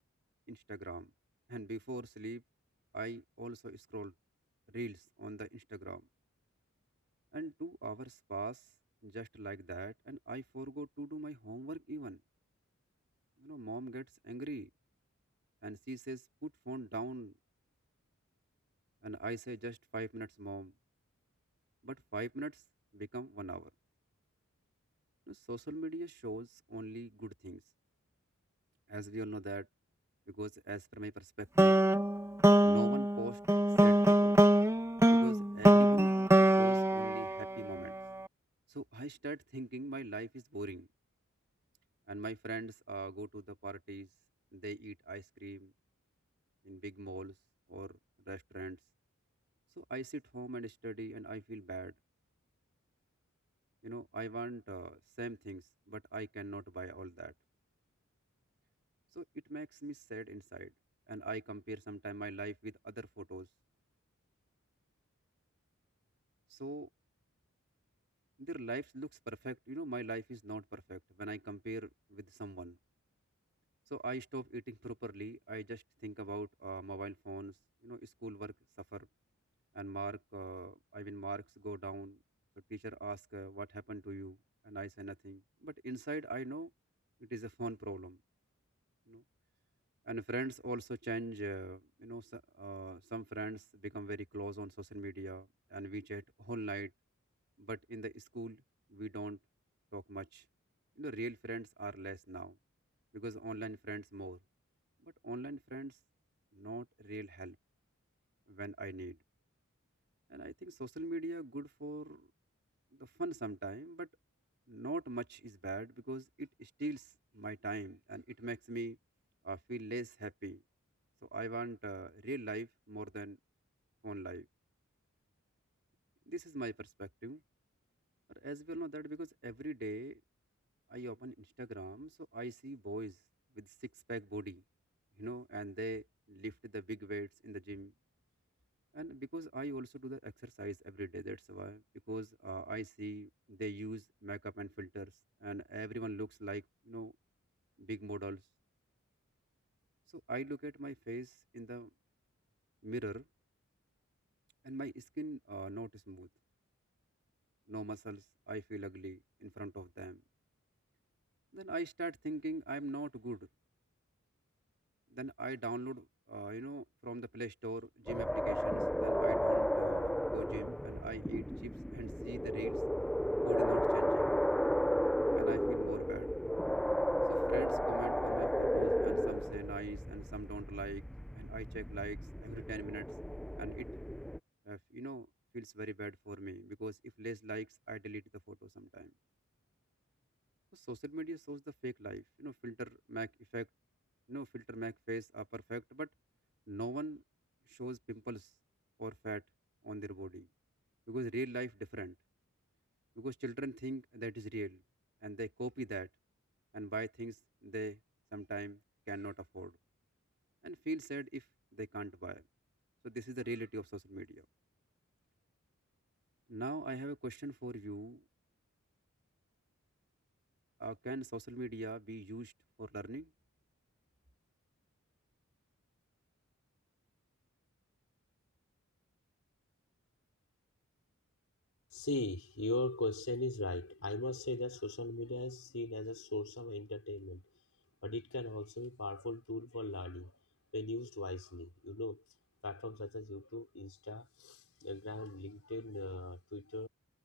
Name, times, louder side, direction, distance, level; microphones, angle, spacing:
voice 1, 0.5-1.1 1.5-2.4 2.9-4.1 4.7-6.0 7.3-8.6 9.0-12.2 13.4-14.7 15.6-17.3 19.0-20.7 21.8-22.6 22.9-23.7 25.3-27.6 28.9-29.7 30.3-31.8 32.6-33.4 33.8-34.3 35.1-36.1 36.5-38.0 38.7-40.9 42.1-44.1 44.5-45.7 46.6-47.3 47.7-48.0 48.3-48.8 49.8-51.9 53.8-57.3 59.1-60.7 61.1-63.5 66.5-66.9 68.4-72.8 73.9-77.5 77.8-78.5 78.9-79.1 79.7-82.2 82.7-84.4 84.6-86.7 87.2-88.2 89.1-89.2 90.1-96.9 97.6-98.6 98.9-99.4 99.9-100.4 101.0-102.6 103.1-104.4 105.0-105.9 106.5-107.6 108.5-109.2 110.3-112.3 112.9-114.1 114.7-117.1 117.3-119.0 119.4-120.6 121.2-123.4 124.0-124.5 126.3-127.4 128.4-130.2 130.9-133.2 133.5-133.7 134.1-134.6 135.2-137.9 138.9-145.1 145.4-147.1 147.8-148.4 150.3-151.9 152.8-153.3 154.6-156.3 157.7-160.2 161.5-163.5 165.1-172.8 173.4-174.3 175.3-176.3 177.3-181.0 181.3-183.1 183.6-183.9 184.6-185.3 185.5-189.1 190.7-193.7 194.3-196.1 196.7-197.2 197.7-198.5 199.0-199.4 199.8-200.5 201.1-202.1 203.2-204.8 205.2-206.1 206.7-207.4 207.6-208.0 208.3-208.8 209.1-209.8 210.6-211.4 211.7-212.4 213.0-214.4 216.5-218.2 220.8-222.5 222.8-223.3, right 2 dB, 50° right, 4.4 m, -42 dB
sound 1, 31.6-38.0, right 1 dB, 15° right, 1.1 m, -25 dB
sound 2, 168.1-184.4, equal, ahead, 0.4 m, -33 dB
voice 2, 231.9-237.4 238.0-240.4 240.7-242.2 242.6-246.9, left 2 dB, 90° left, 5.1 m, -39 dB
head